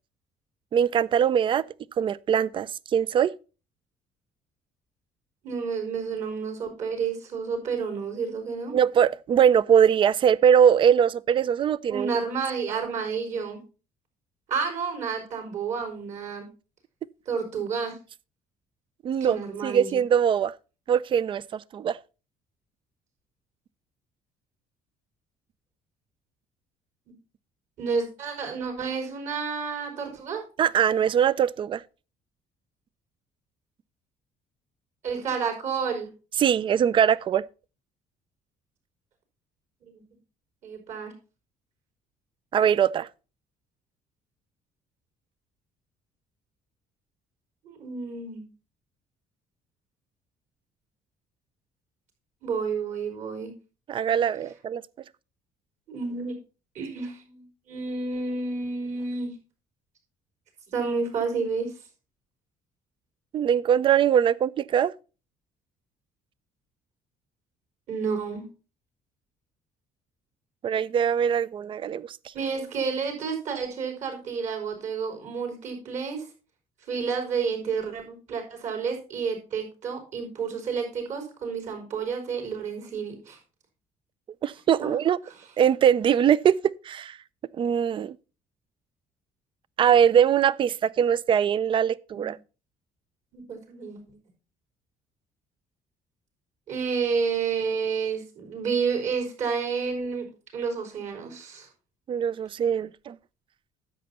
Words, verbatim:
Me encanta la humedad y comer plantas. ¿Quién soy? No me, me suena un oso perezoso, pero no, ¿cierto que no? No, po- bueno, podría ser, pero el oso perezoso no tiene Un un... armadi- armadillo. Ah, no, una tan boba, una tortuga que un No, sigue armadillo. siendo boba, porque no es tortuga. ¿No es, ah, no es una tortuga? Ah, ah, no es una tortuga. El caracol. Sí, es un caracol. Epa. A ver, otra. Mm, voy, voy, voy. Hágala, ver, acá la espero. Mm, mm, están muy fáciles. No he encontrado ninguna complicada. No. Por ahí debe haber alguna, hágale busque. Mi esqueleto está hecho de cartílago. Tengo múltiples filas de dientes reemplazables y detecto impulsos eléctricos con mis ampollas de Lorenzini. Bueno, entendible. Mm, a ver, deme una pista que no esté ahí en la lectura. Es- vi- está en los océanos. Los océanos.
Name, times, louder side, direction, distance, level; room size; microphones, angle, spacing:
voice 1, 0.7-1.6 2.0-3.3 8.7-12.2 19.0-20.5 20.9-22.0 30.6-31.8 36.4-37.4 42.5-43.1 53.9-54.8 63.3-64.9 70.6-72.2 84.4-85.2 85.6-87.2 87.5-88.2 89.8-92.4 102.1-103.2, right 8 dB, 35° right, 0.4 m, -22 dB
voice 2, 5.4-8.8 11.9-13.6 14.5-16.5 17.2-17.9 19.2-20.0 27.1-27.2 27.8-30.4 35.0-36.1 39.8-40.0 40.6-41.1 47.6-48.5 52.4-53.5 55.9-56.4 56.7-59.3 60.7-61.7 67.9-68.5 72.3-76.2 76.9-83.4 84.8-84.9 92.1-92.3 93.3-94.2 96.7-100.3 100.5-101.7, right 5 dB, 55° right, 5.1 m, -30 dB
10.5 x 7.7 x 4.2 m
cardioid pair, 140°, 14 cm